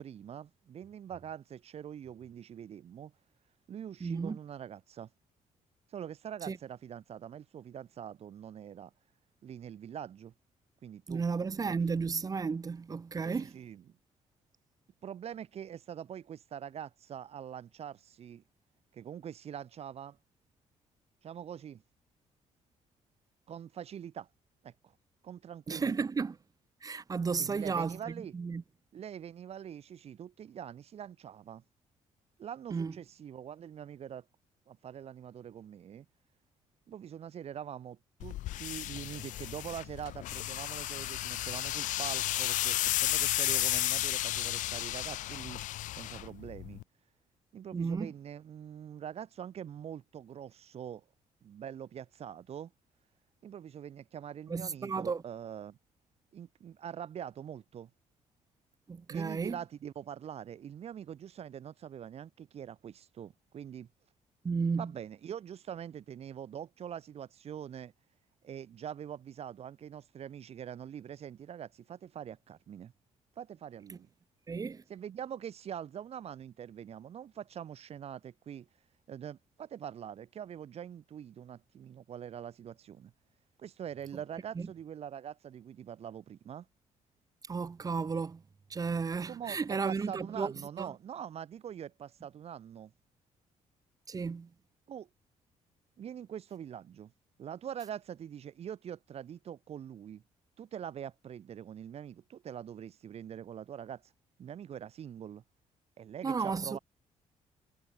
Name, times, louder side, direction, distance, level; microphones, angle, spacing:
voice 1, 0.0-3.1 3.7-5.1 5.9-8.9 9.4-10.3 10.8-11.2 11.6-11.8 13.2-14.0 15.0-18.4 18.9-20.2 21.2-21.8 23.5-24.3 24.6-24.9 25.2-25.9 27.4-28.3 28.9-31.6 32.4-34.3 34.7-36.1 36.9-45.6 46.0-46.8 47.5-51.0 51.4-52.7 53.4-55.8 56.3-57.9 59.1-63.9 64.7-67.9 68.4-72.9 73.4-74.1 74.9-78.7 79.1-83.1 83.6-86.7 89.3-92.9 94.9-95.1 96.0-97.1 97.4-100.2 100.6-104.0 104.4-105.4 106.0-106.8, right 9 dB, 55° right, 5.4 m, -44 dB
voice 2, 4.0-4.4 6.4-6.6 11.1-13.6 25.7-26.4 26.8-28.6 32.7-32.9 47.7-48.1 54.5-55.2 58.9-59.6 64.4-64.9 73.9-74.0 74.5-74.8 84.5-84.7 87.5-88.4 88.7-90.9 94.1-94.5 106.2-106.8, right 5 dB, 30° right, 4.5 m, -33 dB
sound 1, 38.2-46.8, left 15 dB, 85° left, 1.2 m, -33 dB
cardioid pair, 135°, 13 cm